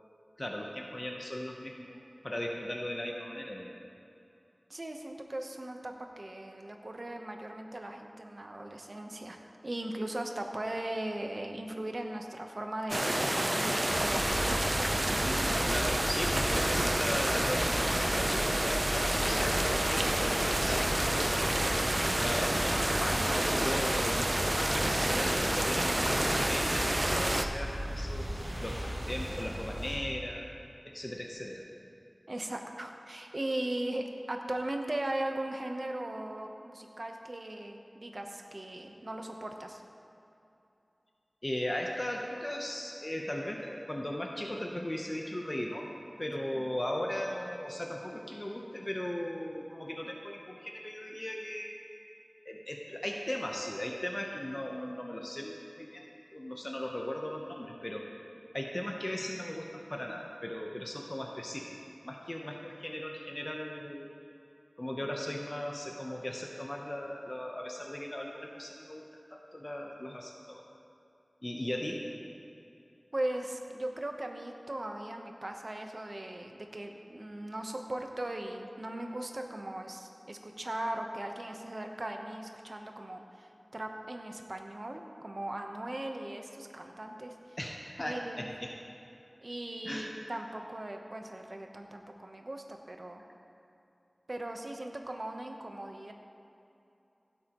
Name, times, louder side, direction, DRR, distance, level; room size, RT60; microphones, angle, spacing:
voice 1, 0.4-3.8 15.1-21.1 21.4-21.6 22.0-28.3 28.6-28.8 29.1-30.5 30.8-31.6 41.4-45.9 46.2-51.8 52.5-56.0 56.3-58.1 58.5-64.1 64.8-70.6 71.4-72.0 87.6-88.7 89.8-90.1, left 1 dB, 35° left, 0 dB, 0.8 m, -38 dB
voice 2, 4.7-14.3 32.3-39.8 46.5-46.6 73.1-87.6 88.0-88.5 89.4-93.2 94.3-96.1, right 1 dB, 55° right, 3 dB, 0.9 m, -38 dB
sound 1, 12.9-27.5, right 1 dB, 35° right, 0.6 m, -29 dB
sound 2, 13.9-30.0, equal, 75° right, 2.3 m, -36 dB
16.0 x 8.1 x 3.0 m, 2.8 s
wide cardioid pair, 45°, 0 cm